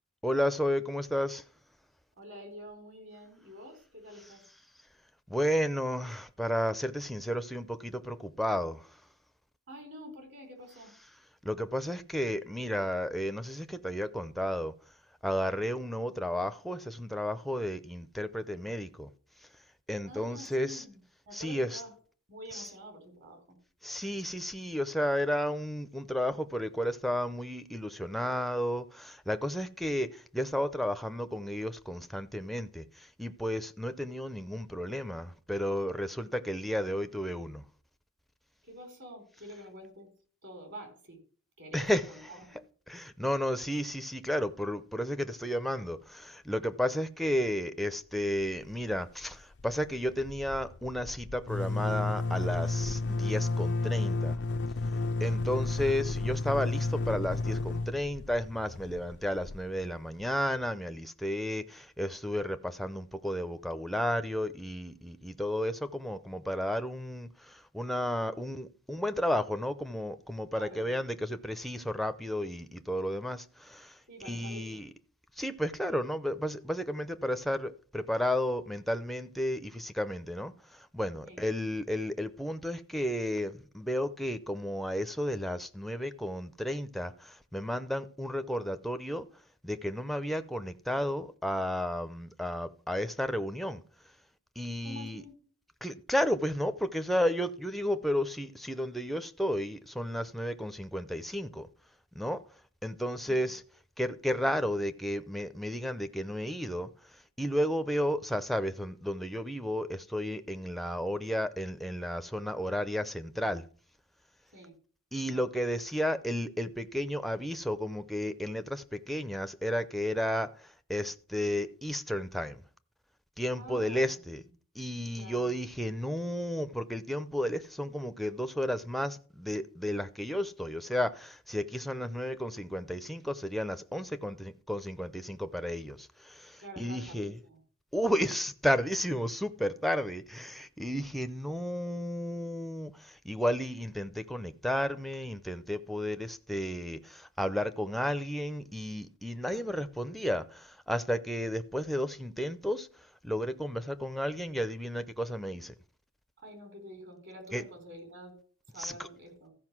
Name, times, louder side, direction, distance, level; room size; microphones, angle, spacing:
voice 1, 0.2-1.4 5.3-9.0 11.4-14.7 15.2-19.1 19.9-20.8 21.3-21.8 22.5-22.7 23.8-37.6 41.7-42.1 42.9-54.4 55.2-74.0 74.2-74.9 75.4-89.3 89.6-93.8 94.6-95.2 95.8-101.7 102.1-102.4 102.8-103.6 104.0-113.6 115.1-122.6 123.4-124.4 124.7-137.3 137.9-155.7 157.5-157.6 158.8-159.0, equal, ahead, 0.6 m, -33 dB
voice 2, 2.2-4.4 9.7-10.9 20.0-21.9 22.3-23.6 36.8-36.9 38.6-40.1 40.4-41.2 41.6-42.6 55.2-55.5 70.5-70.9 74.1-74.8 81.2-81.4 94.8-95.4 103.2-103.5 114.5-114.7 115.3-115.5 123.6-124.5 125.2-125.6 136.6-137.6 149.5-149.7 156.4-158.4 158.7-159.5, equal, 60° right, 4.0 m, -47 dB
sound 1, 48.4-48.9 49.2-49.3 49.6-60.3, left 3 dB, 55° left, 0.5 m, -32 dB
14.5 x 5.2 x 6.1 m
head